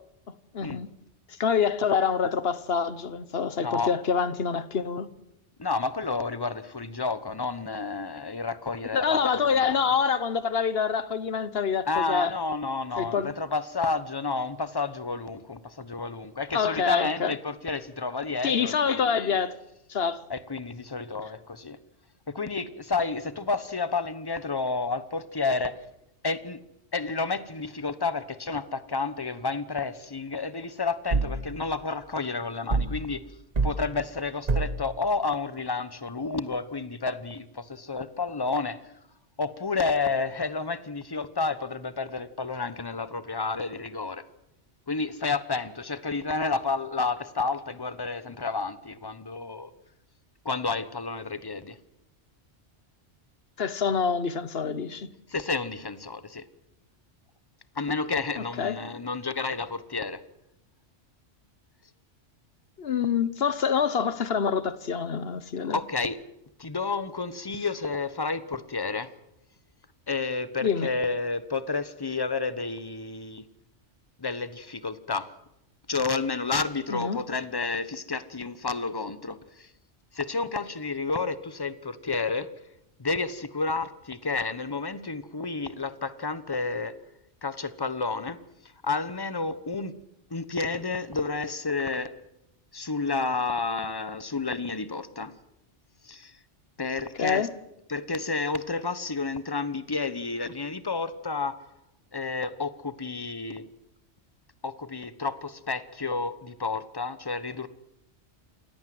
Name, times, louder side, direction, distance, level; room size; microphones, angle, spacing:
voice 1, 0.5-0.9 1.3-5.1 8.9-12.3 13.0-13.3 16.5-17.3 18.4-19.6 19.9-20.2 53.6-55.1 58.6-58.8 62.8-65.8 70.6-70.9 76.9-77.2 97.2-97.5, left 6 dB, 55° left, 1.3 m, -26 dB
voice 2, 3.6-3.9 5.6-9.8 11.9-19.4 20.3-21.8 22.3-25.8 26.2-26.6 26.9-33.2 33.6-38.8 39.4-44.2 44.9-49.7 50.4-51.8 55.3-56.4 57.7-60.2 65.6-66.2 66.6-69.1 70.1-73.4 74.2-75.3 75.9-79.7 80.1-82.5 83.0-86.9 87.4-88.4 88.8-89.9 90.3-92.1 92.7-95.3 96.0-96.3 96.8-97.5 97.9-101.6 102.1-103.6 104.6-107.7, left 4 dB, 20° left, 1.1 m, -30 dB
sound 1, 31.1-31.4 32.7-33.0 33.5-33.8 34.5-34.8, right 4 dB, 35° right, 1.2 m, -25 dB
27.5 x 17.5 x 7.8 m
omnidirectional pair, 1.2 m